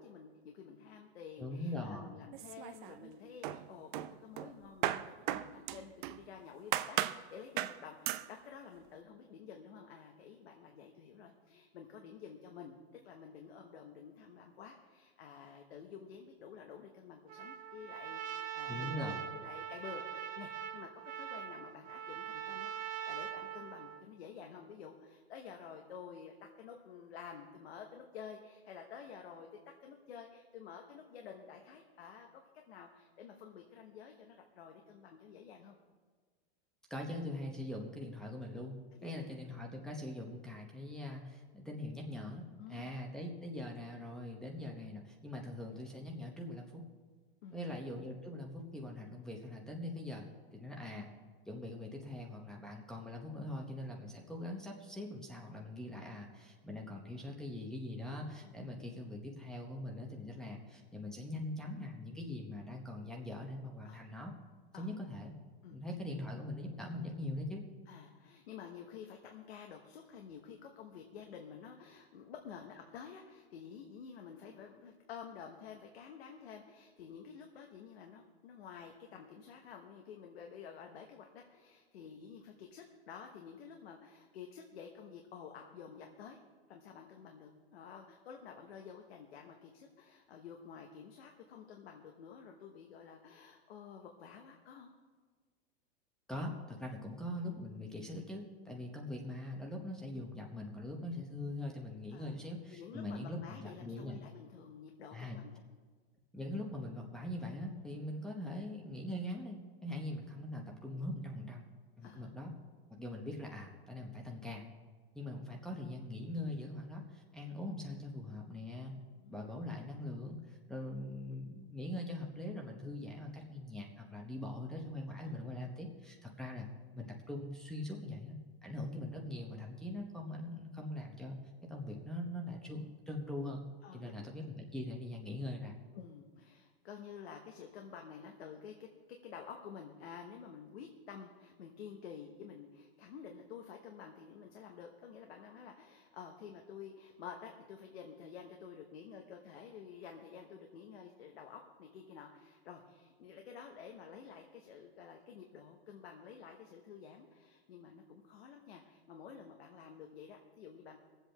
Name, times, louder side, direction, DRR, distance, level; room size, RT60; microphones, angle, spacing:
voice 1, 0.0-29.5 29.8-32.4 32.7-35.8 38.9-39.3 42.6-43.0 47.4-47.8 58.4-58.8 63.8-64.0 64.7-64.9 65.6-65.8 67.9-86.4 86.7-94.9 98.7-98.8 102.1-102.4 102.7-105.6 107.7-107.9 109.9-110.1 112.0-112.3 119.1-119.4 125.2-125.5 133.8-134.3 135.9-138.9 139.2-161.0, left 7 dB, 80° left, 3 dB, 1.2 m, -51 dB
voice 2, 1.4-2.2 18.7-19.2 36.9-42.4 42.7-46.8 47.5-50.2 50.5-51.1 51.5-64.3 64.8-65.3 65.7-67.6 96.3-104.2 105.1-105.4 106.3-111.7 112.0-112.5 112.9-114.6 115.1-118.9 119.3-126.7 126.9-131.4 131.7-133.6 133.9-135.7, left 1 dB, ahead, -2 dB, 0.9 m, -42 dB
sound 1, 2.3-3.1 3.4-6.2 6.7-7.2 7.6-7.8 8.1-8.3, right 13 dB, 50° right, 0.6 m, -36 dB
Trumpet, 17.3-24.1, right 8 dB, 25° right, 1.0 m, -42 dB
22.0 x 7.9 x 3.4 m, 1.5 s
supercardioid pair, 150°, 31 cm